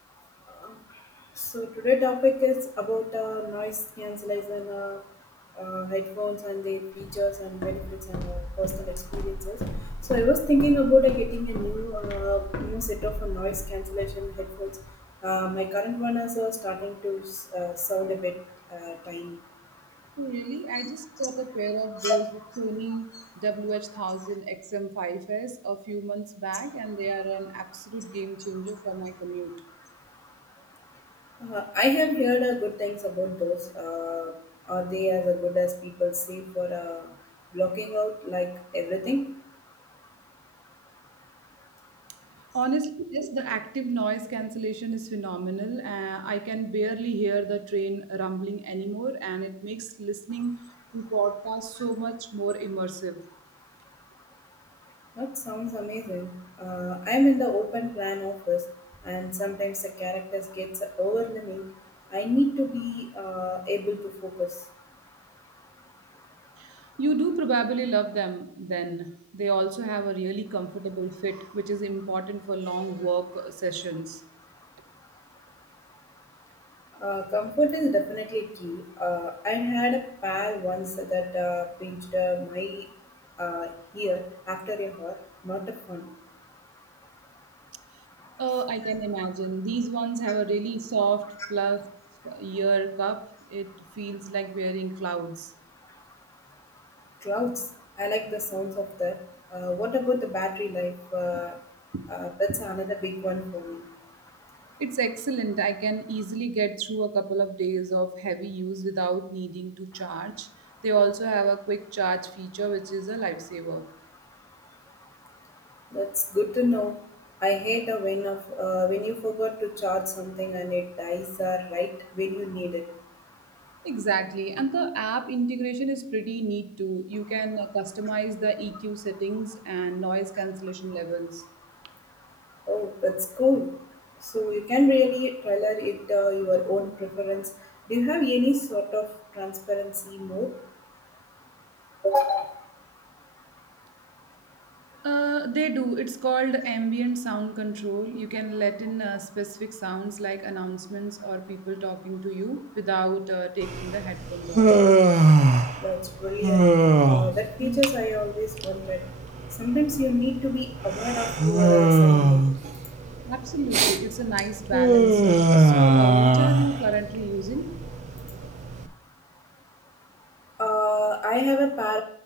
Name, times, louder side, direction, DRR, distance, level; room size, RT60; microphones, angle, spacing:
voice 1, 1.5-3.7 4.0-5.0 5.6-9.6 10.1-14.7 15.2-17.2 17.5-18.3 18.7-19.4 20.7-20.9 22.0-22.2 31.4-34.3 34.7-35.7 36.0-37.1 37.5-38.5 38.7-39.2 55.2-56.3 56.6-58.6 59.0-59.7 60.0-60.7 61.0-61.6 62.1-64.5 77.0-82.8 83.4-83.7 83.9-84.2 84.5-85.1 85.4-85.6 85.9-86.1 97.2-97.5 98.0-99.1 99.5-101.5 102.1-103.8 115.9-116.1 116.3-116.9 117.4-121.9 122.2-122.8 132.7-133.7 134.3-137.4 137.9-139.0 139.4-140.5 142.0-142.5 155.8-156.6 157.1-159.0 159.6-162.4 170.6-172.0, left 1 dB, 15° left, 3 dB, 0.8 m, -27 dB
Walk footsteps, 7.0-14.9, equal, 50° left, 1.3 m, -34 dB
voice 2, 20.2-22.2 22.6-23.1 23.4-29.5 42.5-50.6 50.9-53.2 67.0-74.2 88.4-91.9 92.2-95.5 101.9-102.0 104.8-110.5 110.8-113.9 123.8-131.4 145.0-154.7 163.3-167.7, right 4 dB, 80° right, 11 dB, 0.6 m, -29 dB
Human voice, 153.6-168.8, right 3 dB, 30° right, 0.3 m, -20 dB
5.7 x 5.6 x 5.0 m, 0.70 s
head